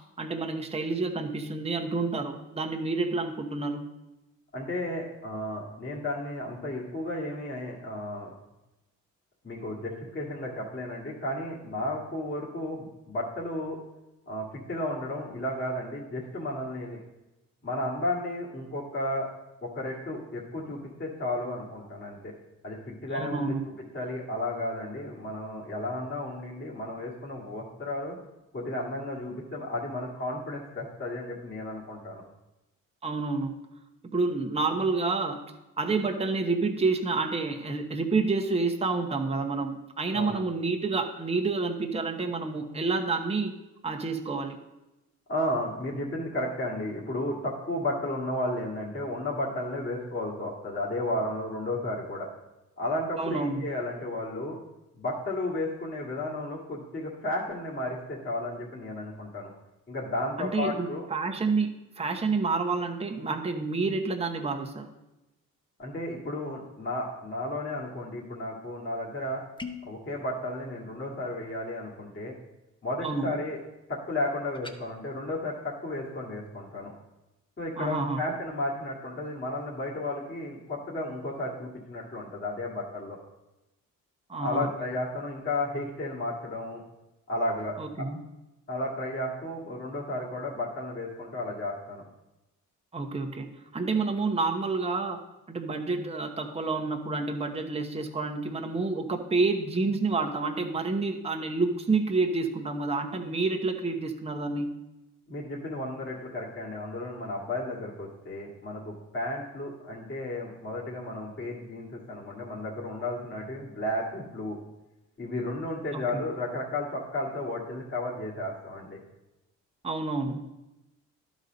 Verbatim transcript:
అంటే మనకి స్టైలిష్‌గా కనిపిస్తుంది అంటూ ఉంటారు. దాన్ని మీరెట్లా అనుకుంటున్నారు? అంటే ఆహ్, నేను దాన్ని అంత ఎక్కువగా ఏమి ఆహ్, మీకు జస్టిఫికేషన్‌గా చెప్పలేనండి. కానీ నాకు వరకు బట్టలు ఆహ్, ఫిట్‌గా ఉండడం ఇలా గాదండి. జస్ట్ మనల్ని మన అందాన్ని ఇంకొక ఒక రెట్టు ఎక్కువ చూపిస్తే చాలు అనుకుంటాను అంతే. అది ఫిట్‌గానే ఉండి అవునవును. చూపించాలి అలా గాదండి. మనం ఎలా అన్నా ఉండిండి మనం వేసుకున్న వస్త్రాలు కొద్దిగా అందంగా చూపిస్తే అది మన కాన్ఫిడెన్స్ తెస్తది అని చెప్పి నేను అనుకుంటాను. అవునవును. ఇప్పుడు నార్మల్‌గా అదే బట్టల్ని రిపీట్ చేసిన అంటే రి రిపీట్ చేస్తూ ఏస్తా ఉంటాం గదా! మనం. అయినా అవును. మనము నీట్‌గా, నీట్‌గా కనిపించాలంటే మనము ఎలా దాన్ని ఆహ్, చేసుకోవాలి? ఆ! మీరు జెప్పింది కరెక్టే అండి. ఇప్పుడు తక్కువ బట్టలున్న వాళ్ళేందంటే, ఉన్న బట్టలనే వేసుకోవాల్సొస్తది. అదే వారంలో రెండోసారి కూడా. అలాంటప్పుడు ఏం అవునవును. చేయాలంటే వాళ్ళు, బట్టలు వేసుకునే విధానంలో కొద్దిగా ఫ్యాషన్‌ని మారిస్తే చాలని జెప్పి నేననుకుంటాను. ఇంక దాంతో అంటే ఇప్పుడు పాటు ఫ్యాషన్‌ని, ఫ్యాషన్‌ని మారవాలంటే అంటే మీరెట్లా దాన్ని భావిస్తారు? అంటే ఇప్పుడు నా నాలోనే అనుకోండి. ఇప్పుడు నాకు నా దగ్గర ఒకే బట్టల్ని నేను రెండోసారి వేయాలి అనుకుంటే, అవును. మొదటిసారి టక్కు లేకుండా వేసుకోనుంటే, రెండోసారి టక్కు వేసుకొని వేసుకుంటాను. సో, ఇక్కడ ఆహాహా! ఫ్యాషన్ మార్చినట్టుంటది. మనల్ని బయట వాళ్ళకి కొత్తగా ఇంకోసారి చూపించినట్లుంటది అదే బట్టల్లో. ఆహా! అలా ట్రై చేస్తాను. ఇంకా హెయిర్ స్టైల్ మార్చడం అలాగా. ఓకే. అ అలా ట్రై చేస్తూ రెండోసారి కూడా బట్టలను వేసుకుంటూ అలా చేస్తాను. ఓకే. ఓకే. అంటే మనము నార్మల్‌గా అంటే బడ్జెట్ ఆహ్, తక్కువలో ఉన్నప్పుడు అంటే బడ్జెట్ లెస్ చేసుకోవడానికి మనము ఒక పెయిర్ జీన్స్‌ని వాడతాం. అంటే మరిన్ని అంటే లుక్స్‌ని క్రియేట్ చేసుకుంటాం గదా! అంటే మీరెట్లా క్రియేట్ చేసుకున్నారు దాన్ని? మీరు చెప్పింది వంద రెట్లు కరెక్టే అండి. అందులోను మన అబ్బాయిల దగ్గరకొస్తే, మనకు ప్యాంట్లు అంటే మొదటగా మనం పెయిర్ జీన్సెస్ అనుకుంటే మన దగ్గర ఉండాల్సినటివి బ్లాక్, బ్లూ ఇవి రెండు ఉంటే ఓకే. చాలు రకరకాల చొక్కాలతో వాటిల్ని కవర్ చేసేస్తామండి. అవునవును.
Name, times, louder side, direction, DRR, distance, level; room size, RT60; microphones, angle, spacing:
voice 1, 0.2-3.9 23.1-23.6 33.0-33.6 34.0-35.4 35.8-43.5 43.8-44.6 53.2-53.7 60.4-64.9 73.0-73.3 77.8-78.2 84.3-84.7 87.8-88.2 92.9-95.2 95.5-104.8 115.9-116.2 119.8-120.5, right 3 dB, 15° right, 4 dB, 0.9 m, -29 dB
voice 2, 4.5-8.3 9.4-13.8 14.3-17.0 17.6-19.3 19.6-22.3 22.6-28.2 28.5-32.2 40.1-40.4 45.3-52.3 52.8-54.6 54.9-59.5 59.9-61.1 65.8-69.4 69.8-72.3 72.8-73.6 73.9-76.9 77.6-83.2 84.4-86.8 87.3-87.8 88.7-92.0 105.3-114.6 115.2-119.0, left 1 dB, 35° left, -5 dB, 2.0 m, -33 dB
sound 1, 69.6-70.0 74.5-74.8, left 4 dB, 15° left, 0.9 m, -39 dB
11.5 x 4.1 x 5.2 m, 0.99 s
supercardioid pair, 60°, 35 cm